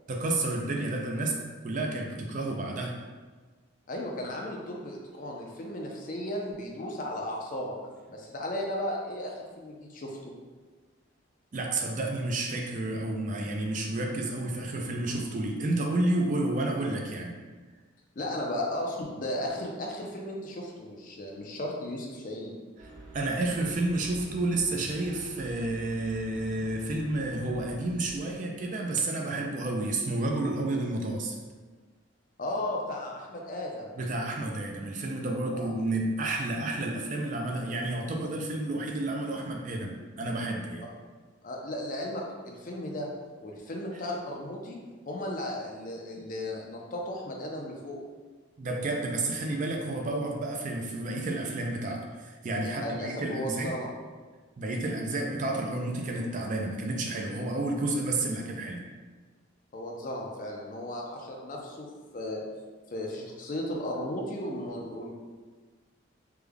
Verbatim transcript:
ده كسر الدنيا، ده, ده الناس كلها كانت بتكرهه بعدها. ايوه كان عامل الدور باتقان، الفيلم نفسيا بيدوس على اعصابك. بس تعالى هنا بقى، ايه اخر فيلم جديد شفته؟ لا تصدقني مش فاكر، او ما يعني مش مركز قوي في اخر فيلم شفته ليه. انت قول لي و- وانا اقول لك يعني. لا انا بقى اقصد اخر اخر فيلم انت شفته، مش مش شرط يوسف شاهين. انا اخر فيلم شفته لسه شايف آه، فيلم هو قديم شويه كده بس انا بحبه قوي، اسمه الرجل الابيض المتوسط، اه بتاع احمد ادم. بتاع احمد ادم. الفيلم ده برضه اه من احلى احلى الافلام اللي عملها، يعني يعتبر ده الفيلم الوحيد اللي عمله احمد ادم، انا بحبه يعني. اه آه، لا لعلمك الفيلم ده والفيلم بتاع القرموطي هما اللي, اللي اللي نططوا احمد ادم لفوق. ده بجد، بس خلي بالك هو بوخ بقى في في بقيه الافلام بتاعته، يعني حتى بقيه للاسف هو الاجزاء، اتظلم. بقيه الاجزاء بتاعت الارنوتي كانت تعبانه، ما كانتش حلوه، هو اول جزء بس اللي كان حلو. هو اتظلم فعلا، هو حشر نفسه في في في شخصية القرموطي،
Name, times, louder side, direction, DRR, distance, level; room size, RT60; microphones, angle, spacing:
voice 1, 0.1-1.4 1.6-3.0 11.5-17.3 22.8-31.4 34.0-40.9 48.6-53.7 54.6-58.8, right 2 dB, 40° right, 1 dB, 0.3 m, -30 dB
voice 2, 3.9-7.7 8.1-10.3 18.2-22.5 32.4-33.9 35.5-35.8 41.4-43.1 43.4-44.8 45.1-48.0 52.6-53.9 59.7-61.9 62.1-62.4 62.9-65.1, left 1 dB, 40° left, 0 dB, 0.4 m, -35 dB
sound 1, 22.8-28.2, equal, 80° right, 1.4 m, -48 dB
3.4 x 2.2 x 3.4 m, 1.4 s
head